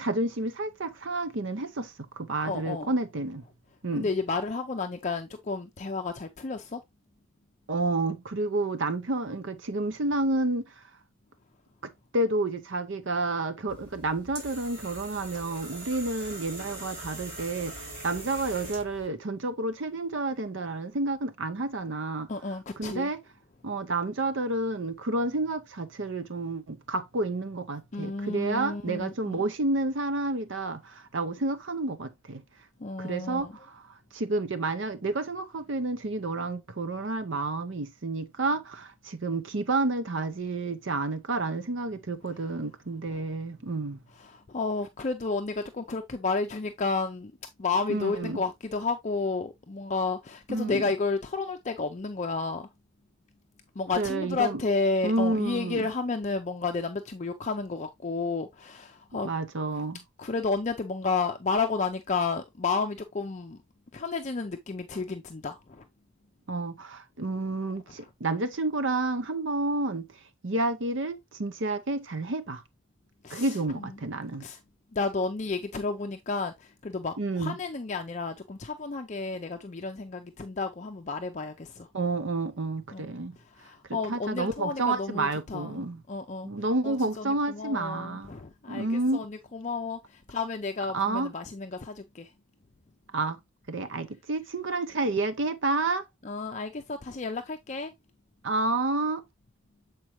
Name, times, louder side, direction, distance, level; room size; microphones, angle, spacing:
voice 1, 0.0-3.4 3.8-4.1 7.7-10.8 11.8-22.3 22.8-23.2 23.6-32.4 33.0-33.8 34.1-44.0 47.9-48.4 50.5-50.8 54.0-54.6 55.0-55.9 59.2-60.0 66.5-70.2 70.4-72.6 73.3-74.4 77.2-77.6 81.9-83.4 84.1-86.0 86.4-88.3 88.7-89.3 90.9-91.3 93.1-93.4 93.7-96.1 98.4-99.2, right 2 dB, 65° right, 0.7 m, -30 dB
voice 2, 2.4-2.9 4.0-6.8 16.6-16.7 22.3-23.1 27.9-29.4 32.8-33.5 43.1-43.2 44.1-47.3 47.6-52.7 53.8-59.3 60.2-63.6 63.9-65.8 68.0-68.1 73.2-73.9 74.4-74.6 74.9-81.9 82.9-83.0 83.4-85.8 86.1-86.5 86.8-92.3 96.2-97.9, left 4 dB, 35° left, 0.5 m, -31 dB
sound 1, 13.7-19.1, right 1 dB, 40° right, 4.8 m, -42 dB
7.5 x 4.5 x 3.0 m
head